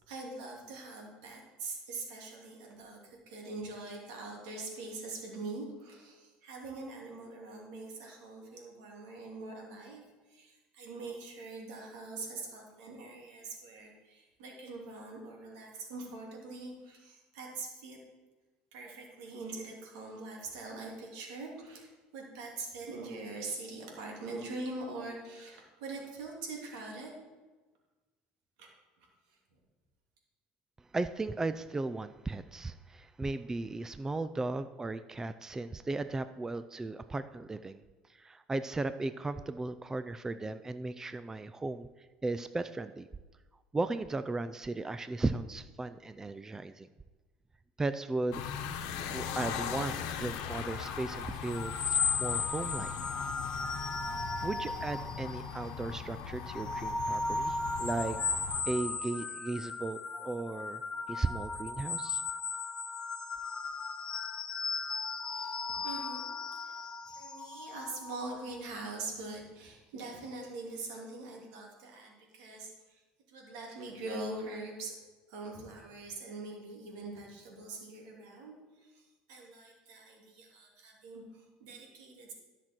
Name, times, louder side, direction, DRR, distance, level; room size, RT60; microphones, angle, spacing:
voice 1, 0.1-18.0 18.7-27.1 28.6-28.7 29.3-29.4 65.3-66.3 66.5-66.8 67.1-73.0 73.3-74.9 75.3-82.3, right 3 dB, 85° right, -1 dB, 2.8 m, -43 dB
voice 2, 30.9-37.8 38.1-41.9 42.2-43.1 43.7-46.9 47.8-48.4 48.9-52.9 54.4-58.2 58.7-60.8 61.1-62.2, right 2 dB, 15° right, 12 dB, 0.4 m, -36 dB
sound 1, 48.3-58.6, left 7 dB, 85° left, 1.1 m, -40 dB
sound 2, 50.6-55.8 56.3-68.6, left 4 dB, 20° left, 0.7 m, -36 dB
13.5 x 6.1 x 4.4 m, 1.2 s
supercardioid pair, 105°, 3 cm